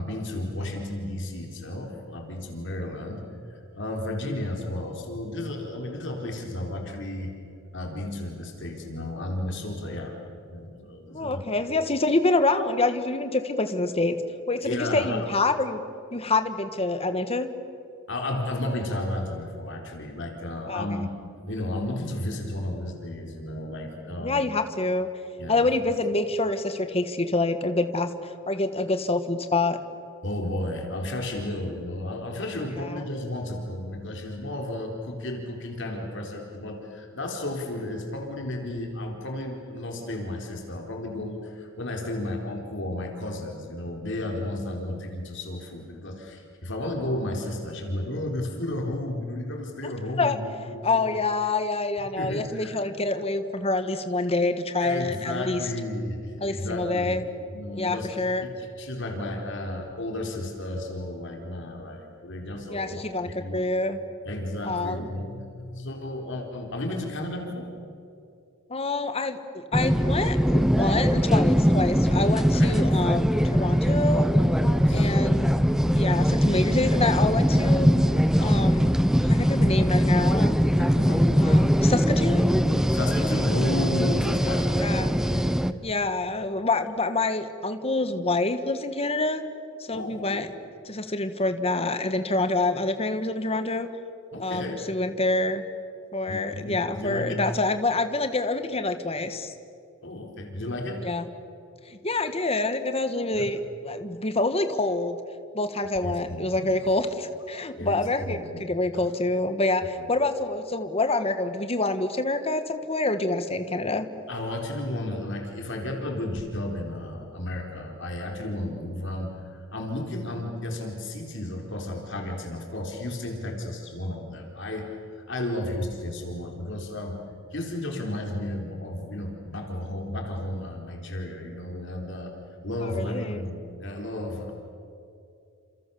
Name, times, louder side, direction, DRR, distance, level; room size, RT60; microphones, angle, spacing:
voice 1, 0.0-7.4 7.7-10.2 10.5-11.4 14.6-15.2 18.1-21.1 21.5-24.5 25.4-25.7 30.2-51.2 52.2-52.8 54.8-57.2 57.5-58.1 58.4-63.6 64.2-67.7 72.5-72.9 74.6-75.2 77.6-77.9 80.7-81.3 82.9-85.5 89.9-90.5 94.3-94.8 96.3-97.4 100.0-101.0 106.0-106.8 107.8-108.7 114.3-127.2 127.5-132.3 132.6-134.5, left 1 dB, 60° left, 2 dB, 3.9 m, -33 dB
voice 2, 11.1-14.2 14.5-15.8 16.1-17.5 20.7-21.0 24.2-25.1 25.5-29.8 32.8-33.0 50.2-50.4 50.8-55.6 56.4-57.2 57.7-58.4 62.7-64.0 64.6-65.1 68.7-74.3 74.9-75.5 75.9-77.9 78.4-80.6 81.4-82.6 83.3-83.4 84.8-85.1 85.8-89.4 89.8-90.5 90.8-93.9 94.4-95.6 96.1-99.5 101.0-101.2 101.9-105.2 105.5-114.1 132.8-133.4, left 2 dB, 30° left, 9 dB, 1.5 m, -26 dB
sound 1, 69.7-85.7, equal, ahead, 0.7 m, -21 dB
29.5 x 27.5 x 7.0 m, 2.6 s
head